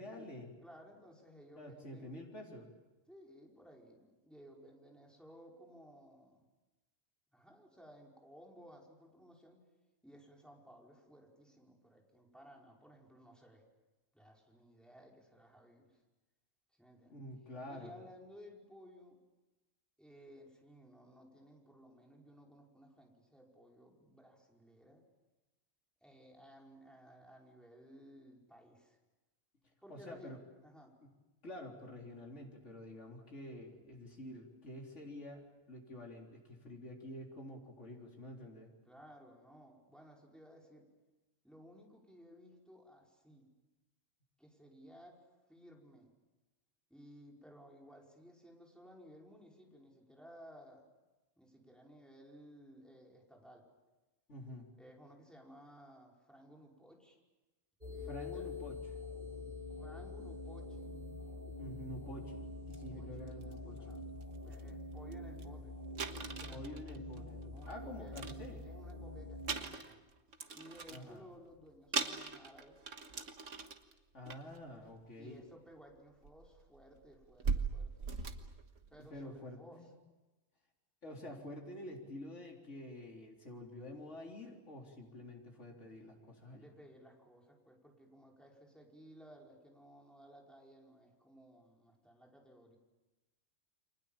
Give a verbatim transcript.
reales. Claro, entonces ellos Ah, siete venden, mil pesos. sí, por ahí, y ellos venden eso como, ajá, o sea, en combos, hacen full promoción, y eso en San Pablo es fuertísimo, pero aquí en Paraná, por ejemplo, no se ve. Ya eso ni idea de qué será Habib's, ¿sí me entiendes? Mm, Y claro. hablando del pollo, eh, sí, no, no tienen, por lo menos yo no conozco una franquicia de pollo brasilera eh, a, a- a nivel país. O Porque sea, regi- pero, ajá, claro, pues regionalmente, pero digamos que, es decir, ¿qué sería lo equivalente? Es que Frisbee aquí es como Cocorico, ¿sí me va a entender? claro, no. Bueno, eso te iba a decir. Lo único que yo he visto así, que sería firme, y, pero igual sigue siendo solo a nivel municipio, ni siquiera, ni siquiera a nivel eh, estatal. Ujú. Es uno que se llama Frango Nupoch. Eh, Frango te- Nupoch. Frango Nupochi. Ujú, Nupochi. ¿Qué significa Nupochi. grande Nupochi? Ajá. Eh, Es pollo en el pote. Pollo en el pote. Es una Ah, como coqueca. Es K F C. una coqueca, exactamente. Y de hecho Ajá. lo- los dueños son árabes. Ah, ok. Y eso pegó aquí en Foz fuerte, fuerte, fuerte. Pero Pero solo en Foz. fuerte. O sea, fuerte en el estilo de que se volvió de moda ir o simplemente fue de pedir las cosas De allá. pedir las cosas, pues, porque como K F C aquí, la verdad es que no, no da la talla, no es como, no está en la categoría.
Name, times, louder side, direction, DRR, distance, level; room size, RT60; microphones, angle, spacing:
voice 1, 0.0-0.5 1.6-2.7 17.1-17.9 29.9-30.4 31.4-38.7 54.3-54.7 58.1-58.8 61.6-64.0 66.5-68.7 70.9-71.3 74.1-75.4 79.0-79.9 81.0-86.7, left 1 dB, 65° left, 0 dB, 4.2 m, -48 dB
voice 2, 0.6-2.1 3.1-6.4 7.3-9.6 10.0-13.6 14.1-15.9 16.8-17.2 17.7-19.2 20.0-25.0 26.0-29.0 29.8-30.4 30.6-30.9 38.8-40.9 41.4-43.5 44.4-45.2 45.5-46.1 46.9-50.9 51.4-53.7 54.8-57.2 57.9-58.5 59.8-60.9 62.9-63.1 63.8-64.0 64.4-65.7 66.0-67.0 67.5-68.2 68.6-70.0 70.5-72.8 75.2-78.2 78.9-79.8 86.5-92.8, equal, ahead, -1 dB, 5.1 m, -58 dB
sound 1, 57.8-69.6, left 2 dB, 40° right, 4.4 m, -46 dB
sound 2, 62.7-62.8 63.3-63.5 64.2-64.3 64.5-64.7 65.1-65.2 65.4-65.5 66.0-67.7 68.1-69.0 69.4-71.1 71.6-71.7 71.9-73.9 74.3-74.6 75.7-75.8 76.2-79.2, right 5 dB, 75° right, 1.8 m, -40 dB
30.0 x 25.0 x 7.4 m, 1.1 s
omnidirectional pair, 1.3 m